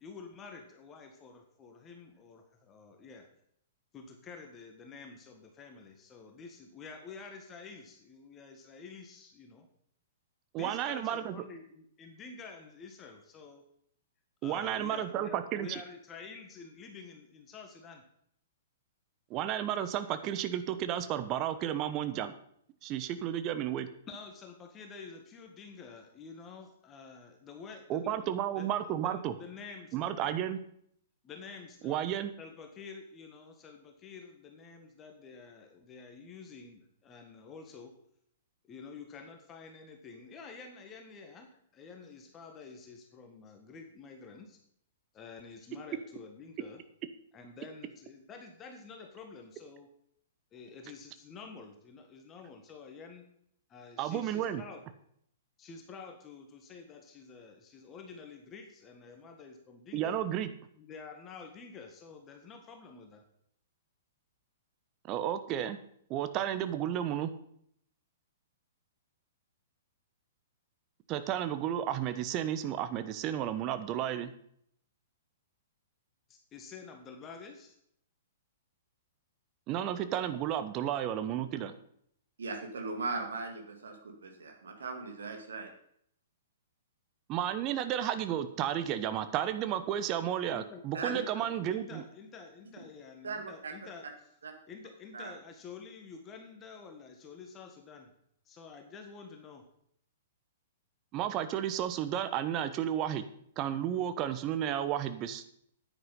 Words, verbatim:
you will marry a wife for for him or uh, yeah to, to carry the, the names of the family. So this is we are we are Israelis. We are Israelis, you know. This Wana culture is only in Dinka and Israel. So uh, we, are, we, are, we are Israelis in, living in, in South Sudan. Wana mara Salva Kiir shikil to kida asfar barao kida ma monjang. She shiklu de jamin way. No, Salva Kiir is a pure Dinka, you know. Uh, the way the, Marto ma Marto Marto. The, the names. Marto ayen. The names. Wayen. Salva Kiir, you know, Salva Kiir, the names that they are they are using, and also, you know, you cannot find anything. Yeah, Ayan, Ayan, yeah. Ayan, his father is is from uh, Greek migrants, and he's married to a Dinka, and then that is that is not a problem. So it is it's normal, you know, it's normal. So Ayan, uh, she, she's proud. She's proud to to say that she's a she's originally Greeks and her mother is from Dinka. You know Greek. They are now Dinka, so there's no problem with that. Oh, okay. Wotane de bugulle munu. Tatana bugulu Ahmed Hussein ismu Ahmed Hussein wala Muna Abdullah. Hussein Abdul Bagesh? No, no, في تاني بيقولوا عبد الله ولا منو كده. يعني انت لو ما ما عجبك اسكت بس يا ما تعمل زي اسرائيل. ما نين هذا حقيقة تاريخ يا جماعة، تاريخ ده ما كويس يا موليا. بكون كمان جريد. انت انت انت يعني انت انت انت actually Uganda ولا actually South Sudan. So I just want to know. ما في actually South Sudan، أنا actually واحد. كان لو كان سنونا يا واحد بس.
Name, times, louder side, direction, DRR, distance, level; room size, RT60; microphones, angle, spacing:
voice 1, 0.0-3.3 3.9-9.7 10.6-13.6 14.4-18.0 24.1-28.1 28.5-30.5 31.2-32.0 32.4-37.9 38.7-44.6 45.1-46.8 47.3-49.9 50.5-53.2 53.7-54.8 55.6-60.2 60.8-63.2 76.3-77.8 90.4-94.1 94.7-98.1 98.4-99.7, left 5 dB, 20° left, 3 dB, 1.7 m, -49 dB
voice 2, 10.5-11.4 14.4-15.8 19.3-22.3 22.8-23.9 27.9-29.3 29.9-30.6 31.8-32.3 54.0-54.6 59.9-60.5 65.1-65.8 66.1-67.3 71.1-74.3 79.7-81.7 87.3-92.0 101.1-103.2 103.6-105.4, right 10 dB, 30° right, 11 dB, 1.0 m, -32 dB
voice 3, 82.4-85.7 90.9-91.2 93.2-93.7 94.4-94.5 95.1-95.3, right 4 dB, 65° right, 4 dB, 2.5 m, -38 dB
9.5 x 9.4 x 5.5 m, 0.67 s
figure-of-eight pair, 110°, 0 cm